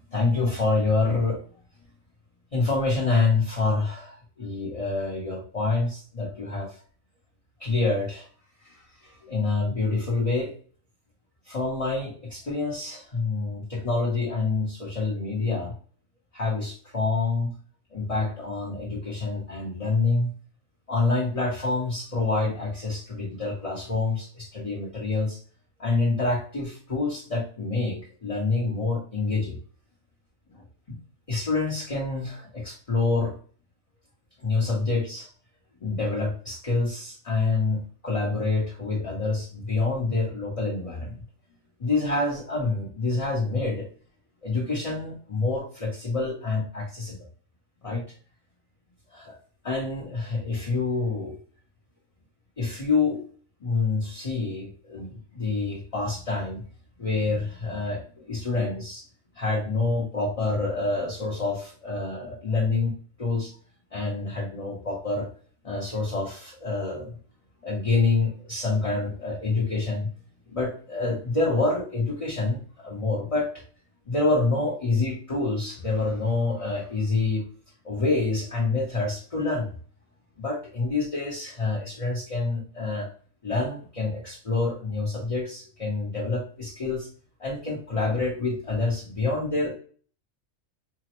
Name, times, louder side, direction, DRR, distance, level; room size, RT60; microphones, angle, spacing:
voice 1, 0.1-1.4 2.5-6.8 7.6-8.3 8.6-10.5 11.5-15.7 16.3-17.5 17.9-20.3 20.9-25.4 25.8-29.6 30.5-31.0 31.3-33.3 34.4-35.3 35.8-41.2 41.8-43.9 44.4-47.2 47.8-48.0 49.1-49.4 49.6-51.4 52.6-53.2 53.6-56.6 57.0-59.0 59.3-63.6 63.9-65.3 65.6-67.1 67.6-70.1 70.5-73.5 74.1-77.4 77.8-79.7 80.4-83.1 83.4-87.1 87.4-89.8, left 3 dB, 30° left, -5 dB, 0.8 m, -27 dB
5.9 x 2.1 x 3.0 m, 0.44 s
omnidirectional pair, 1.4 m